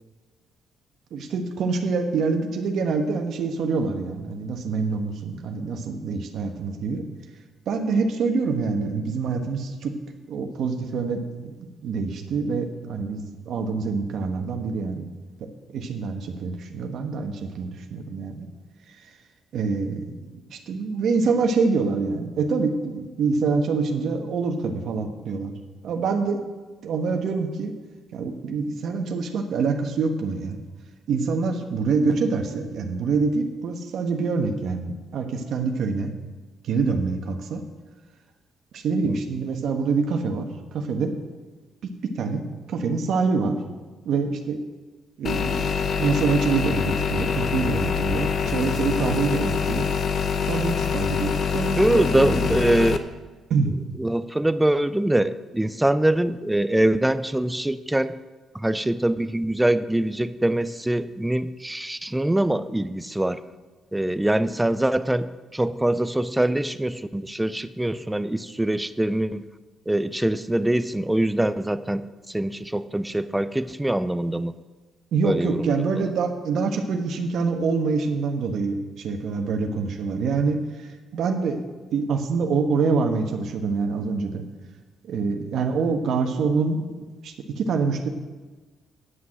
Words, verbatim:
İşte konuşmaya ilerledikçe de genelde hani şeyi soruyorlar yani. Hani nasıl memnun musun? Hani nasıl değişti hayatınız gibi. Ben de hep söylüyorum yani. Hani bizim hayatımız çok o pozitif yönde değişti ve hani biz aldığımız en büyük kararlardan biri yani. Eşim de aynı şekilde düşünüyor. Ben de aynı şekilde düşünüyorum yani. Ee, işte ve insanlar şey diyorlar yani. E tabii bilgisayardan çalışınca olur tabii falan diyorlar. Ama ben de onlara diyorum ki ya bilgisayardan çalışmakla alakası yok bunun yani. İnsanlar buraya göç ederse, yani buraya dediğim, burası sadece bir örnek yani. Herkes kendi köyüne geri dönmeye kalksa, işte ne bileyim şimdi mesela burada bir kafe var. Kafede bir, bir tane kafenin sahibi var ve işte e, insanlar çayı da getiriyor, kahveyi de getiriyor, çayla çayı kahveyi de getiriyor. Burada e, lafını böldüm de insanların e, evden çalışırken her şey tabii ki güzel gelecek demesinin şununla mı ilgisi var? Ee, yani sen zaten çok fazla sosyalleşmiyorsun, dışarı çıkmıyorsun, hani iş süreçlerinin e, içerisinde değilsin. O yüzden zaten senin için çok da bir şey fark etmiyor anlamında mı? Yok Böyle yok yani böyle daha, daha çok böyle iş imkanı olmayışından dolayı şey yapıyorlar, böyle konuşuyorlar. Yani ben de aslında o, oraya varmaya çalışıyordum yani az önce de. Ee, yani o garsonun işte iki tane müşteri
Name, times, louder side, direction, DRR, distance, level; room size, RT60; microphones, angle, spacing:
voice 1, 1.1-7.0 7.7-10.0 10.3-11.5 11.8-15.1 15.4-18.5 19.5-25.5 25.8-26.4 26.8-27.7 28.1-30.6 31.1-36.1 36.6-37.6 38.7-41.1 41.8-42.4 42.7-43.6 44.0-44.6 45.2-49.9 50.4-52.6 53.5-53.8 75.1-81.6 81.9-84.4 85.1-86.8 87.2-88.1, right 4 dB, 70° right, 5 dB, 1.3 m, -26 dB
sound 1, 45.2-53.0, left 6 dB, 55° left, 0.7 m, -25 dB
voice 2, 51.8-53.1 54.0-58.2 58.5-63.4 63.9-69.4 69.9-74.5 75.2-75.8, right 1 dB, 10° right, 14 dB, 0.5 m, -23 dB
9.5 x 6.1 x 7.7 m, 1.3 s
cardioid pair, 90°, 0 cm